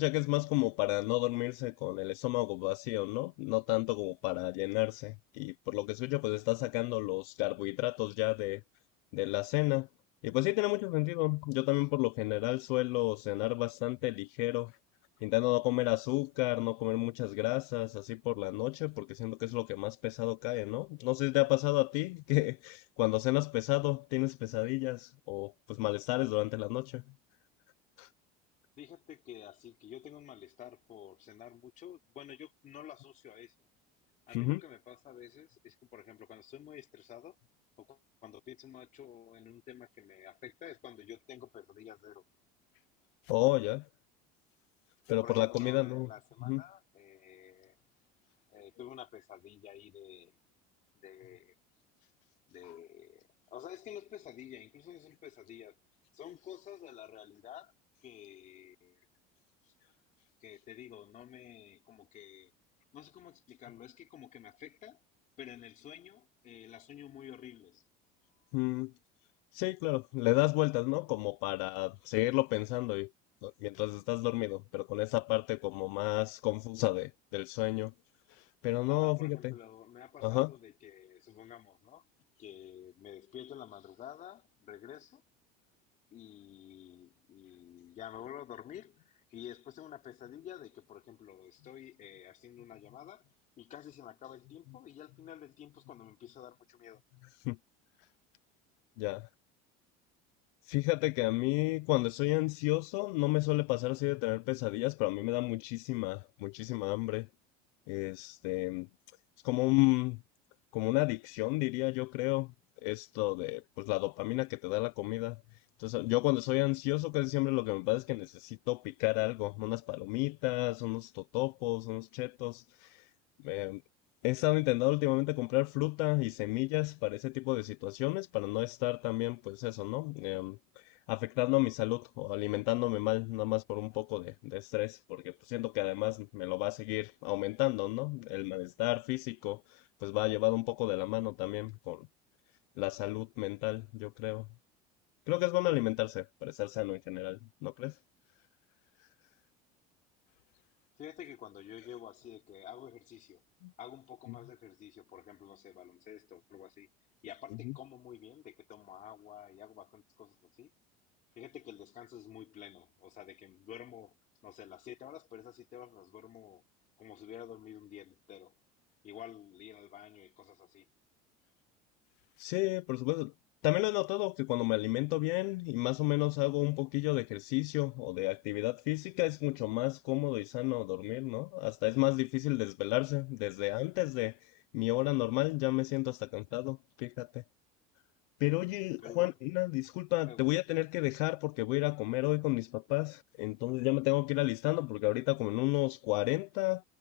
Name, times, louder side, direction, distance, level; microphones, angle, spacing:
voice 1, 0.0-8.6 9.1-9.9 10.2-14.7 15.2-27.0 28.0-28.1 34.3-34.6 43.3-43.9 45.1-46.1 46.5-46.6 68.5-68.9 69.5-73.1 73.4-77.9 78.3-79.5 80.2-80.5 97.4-97.6 99.0-99.3 100.7-107.3 107.9-108.9 109.4-110.2 110.7-112.5 112.8-115.4 115.8-123.1 123.4-123.8 124.2-142.1 142.8-144.5 145.3-148.0 153.6-153.7 172.4-173.3 173.6-187.4 188.4-196.8, left 24 dB, 75° left, 0.8 m, -32 dB
voice 2, 28.8-33.6 34.3-37.4 37.8-42.2 45.2-47.8 48.5-50.4 51.0-51.5 52.5-55.8 56.1-57.7 58.0-59.0 59.6-59.7 60.4-62.5 62.9-65.0 65.4-67.8 78.9-82.0 82.4-85.2 86.1-93.2 93.6-97.0 151.0-153.4 153.8-156.9 157.2-160.7 161.4-164.2 164.4-166.6 167.0-168.6 169.0-170.9 189.0-189.3 190.3-190.4, left 11 dB, 40° left, 3.5 m, -50 dB
cardioid pair, 140°, 20 cm